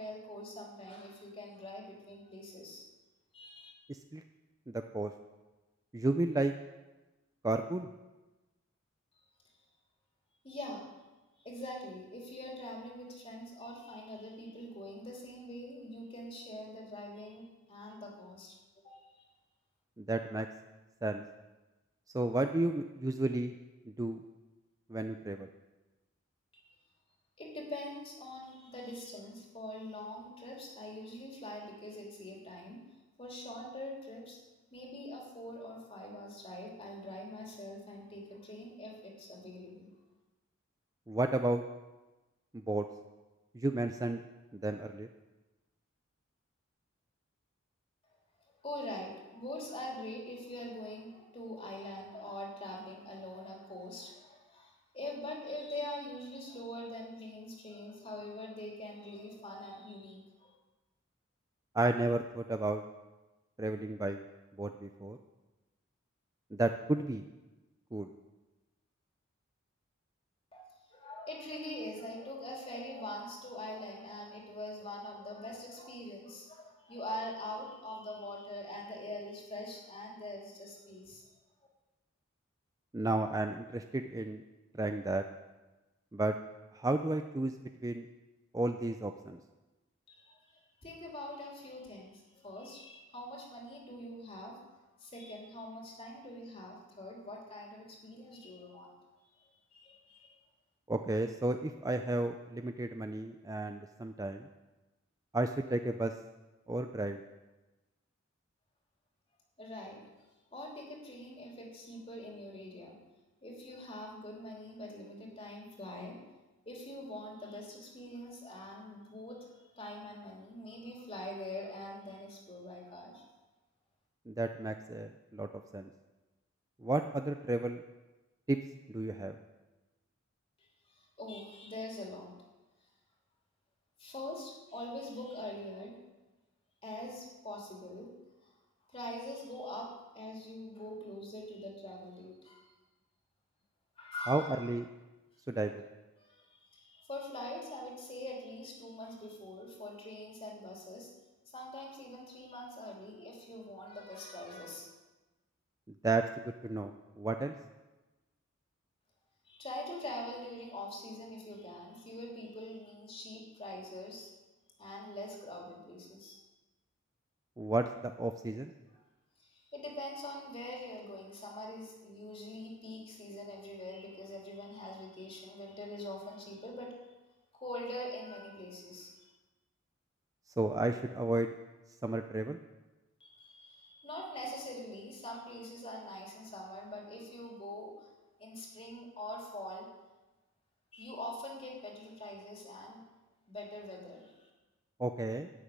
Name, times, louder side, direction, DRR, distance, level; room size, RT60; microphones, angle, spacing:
voice 1, 0.0-2.8 3.3-3.7 10.4-10.9 11.3-18.6 18.8-19.3 26.5-26.7 27.4-32.8 33.2-34.4 34.7-39.9 48.6-60.5 70.5-81.2 90.1-94.6 95.0-98.9 99.2-100.4 109.6-110.0 110.5-113.0 113.4-116.2 116.6-123.3 130.6-132.3 134.0-135.9 136.8-138.1 138.8-142.7 144.0-144.7 146.2-151.1 151.5-154.9 159.4-164.3 164.8-166.4 168.9-169.0 169.4-177.0 177.5-179.3 183.2-188.1 188.4-189.9 190.9-193.0 193.5-194.5, left 1 dB, 30° left, -1 dB, 3.1 m, -44 dB
voice 2, 4.7-5.1 5.9-6.5 7.4-7.9 20.0-20.5 21.0-21.2 22.1-23.5 24.0-24.2 24.9-25.5 41.1-41.6 42.5-42.8 43.5-44.2 44.5-45.1 61.7-62.8 63.6-64.2 64.6-65.2 66.5-67.2 67.9-68.1 82.9-84.4 84.8-85.2 86.1-86.3 86.7-87.5 87.8-88.1 88.5-89.4 100.9-104.5 105.3-106.1 106.7-107.2 124.3-125.5 125.7-125.9 126.8-127.8 128.5-128.6 128.9-129.4 144.3-144.8 145.5-145.7 156.0-156.2 156.6-157.5 167.6-168.7 180.6-181.5 182.0-182.6 195.0-195.5, right 2 dB, 15° right, 7 dB, 0.4 m, -32 dB
12.5 x 7.0 x 9.3 m, 1.1 s
head